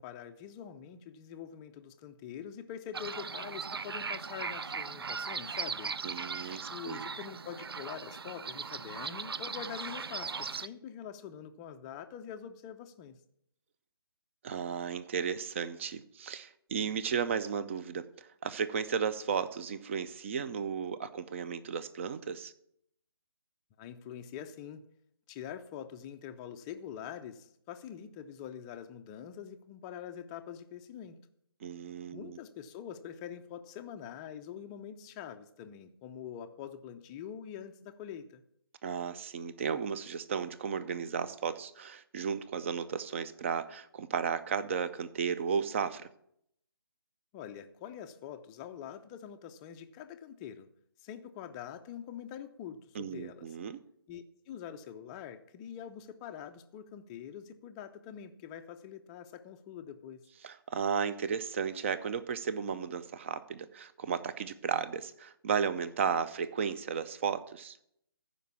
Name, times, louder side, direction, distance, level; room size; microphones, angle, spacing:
voice 1, 0.0-6.0 6.7-13.2 23.8-24.9 25.3-31.2 32.1-38.4 47.3-50.7 51.0-53.5 54.1-60.3, left 9 dB, 15° left, 0.5 m, -45 dB
sound 1, 2.9-10.7, right 5 dB, 75° right, 0.5 m, -38 dB
voice 2, 6.0-7.1 14.4-22.5 31.6-32.4 38.8-46.1 52.9-53.8 60.4-67.8, right 6 dB, 30° right, 0.6 m, -34 dB
14.5 x 5.1 x 7.0 m
figure-of-eight pair, 150°, 13 cm